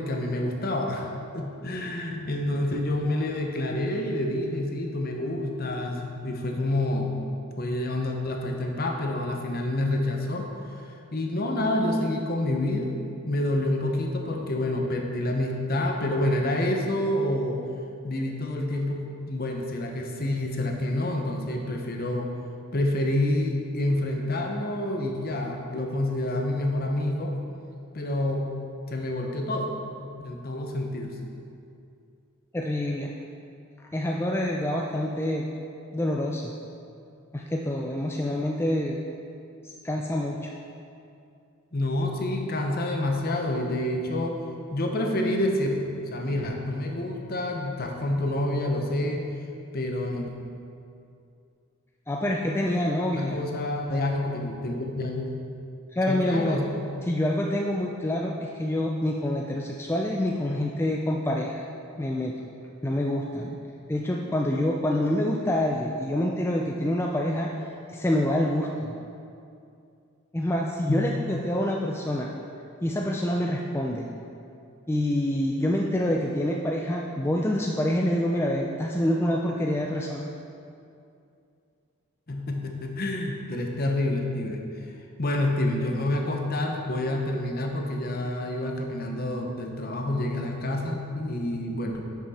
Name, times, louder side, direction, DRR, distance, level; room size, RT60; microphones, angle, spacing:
voice 1, 0.0-7.1 7.6-10.5 11.1-13.0 13.2-17.6 18.0-22.3 22.7-27.3 27.9-28.5 28.9-29.7 30.0-31.1 41.7-44.4 44.7-45.8 46.1-49.2 49.7-50.3 53.1-55.3 56.1-56.7 70.9-71.1 82.3-84.9 85.2-92.1, left 1 dB, 45° left, 2 dB, 0.9 m, -28 dB
voice 2, 32.5-33.1 33.9-35.5 35.9-36.5 37.3-39.0 39.8-40.5 52.1-53.4 55.9-56.6 57.1-61.6 62.0-62.3 62.8-63.6 63.9-67.5 67.9-68.9 70.3-72.3 72.8-74.1 74.9-80.3, left 1 dB, 10° left, -1 dB, 0.4 m, -26 dB
10.5 x 6.0 x 4.3 m, 2.5 s
head